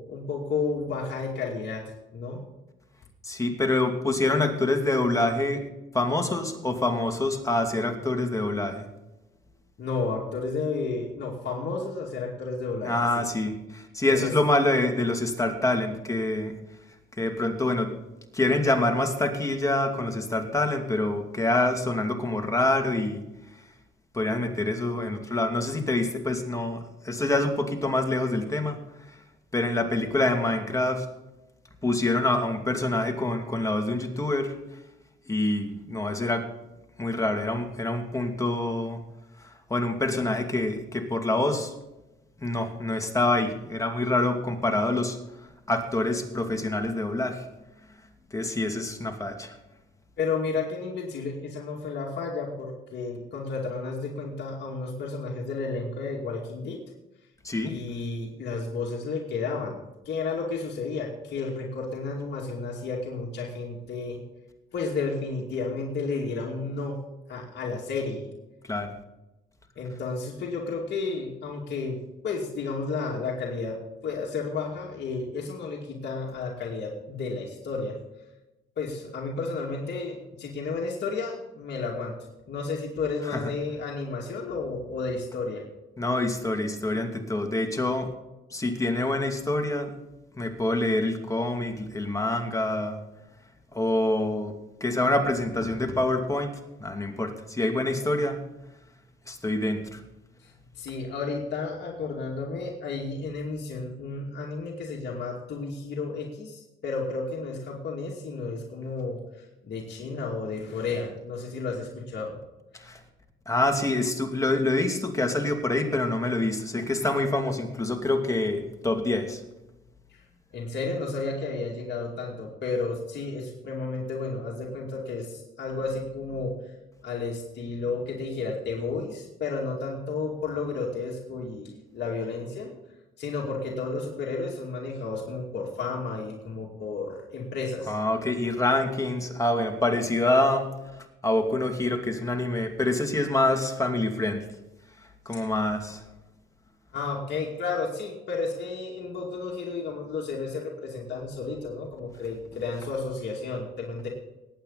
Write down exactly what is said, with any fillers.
un poco baja de calidad, ¿no? Sí, pero ¿pusieron actores de doblaje famosos o famosos a ser actores de doblaje? No, actores de... No, famosos a ser actores de doblaje, Ah, sí. sí. Sí, eso es lo Es... malo de, de los Star Talent, que, que de pronto, bueno, quieren llamar más taquilla con los Star Talent, pero queda sonando como raro y podrían meter eso en otro lado. No sé si te viste, pues no, esto ya es un poquito más lejos del tema, pero en la película de Minecraft pusieron a, a un personaje con, con la voz de un youtuber y no, eso era muy raro, era un, era un punto, bueno, un personaje que, que por la voz no, no estaba ahí, era muy raro comparado a los actores profesionales de doblaje. Entonces sí, esa es una falla. Pero mira que en Invencible esa no fue la falla porque contrataron, haz de cuenta, a unos personajes del elenco de Walking Dead Sí, y las voces le quedaban. ¿Qué era lo que sucedía? Que el recorte en animación hacía que mucha gente, pues definitivamente le diera un no a, a la serie. claro. Entonces, pues yo creo que, aunque, pues, digamos, la, la calidad pueda ser baja, eh, eso no le quita a la calidad de la historia. Pues, a mí personalmente, si tiene buena historia, me la aguanto. No sé si tú eres más de animación o, o de historia. No, historia, historia ante todo. De hecho, si tiene buena historia, me puedo leer el cómic, el manga, o que sea una presentación de PowerPoint, ah, no importa. Si hay buena historia, estoy dentro. Sí, ahorita acordándome, hay en emisión un anime que se llama To Be Hero X, pero creo que no es japonés, sino es como de China o de Corea. No sé si lo has escuchado. Ah, sí, estu- lo, lo he visto que ha salido por ahí, pero no me lo he visto. Sé que está muy famoso, incluso creo que top diez. En serio, no sabía que había llegado tanto, pero sí, es supremamente bueno. Haz de cuenta que es algo así como al estilo que te dijera The Boys, pero no tanto por lo grotesco y la violencia, sino porque todos los superhéroes son manejados como por fama y como por empresas. Ah, ok, y rankings. Ah, bueno, parecido a, a Boku no Hero, que es un anime, pero ese sí es más family friendly, como más. Ah, ok, claro, sí, pero es que en Boku no Hero, digamos, los héroes se representan solitos, ¿no? Como cre- crean su asociación, tengo entendido.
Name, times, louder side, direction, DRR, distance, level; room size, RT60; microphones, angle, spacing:
voice 1, 0.0-1.8 2.1-2.4 9.8-13.3 14.1-14.3 48.5-48.6 50.2-56.8 57.6-59.8 60.1-64.2 64.7-67.0 67.3-68.3 69.8-78.0 78.8-82.2 82.5-85.6 100.4-112.3 120.5-126.6 127.0-132.7 133.2-138.0 145.3-145.5 146.9-154.1, left 4 dB, 60° left, -2 dB, 2.4 m, -32 dB
voice 2, 3.2-5.6 5.9-8.9 12.8-16.5 17.2-17.9 18.3-23.2 24.1-28.8 29.5-31.0 31.8-34.5 35.3-36.4 37.0-39.0 39.7-41.7 42.4-45.2 45.7-47.4 48.3-49.5 57.4-57.7 68.7-68.9 83.3-83.4 86.0-88.1 88.5-89.9 90.4-93.0 93.7-94.5 94.8-96.5 96.8-98.4 99.3-100.0 112.8-113.0 113.5-119.4 137.9-140.7 141.2-144.4 145.3-146.0, left 2 dB, 15° left, 4 dB, 2.5 m, -26 dB
20.5 x 8.7 x 4.1 m, 1.0 s
cardioid pair, 90°, 20 cm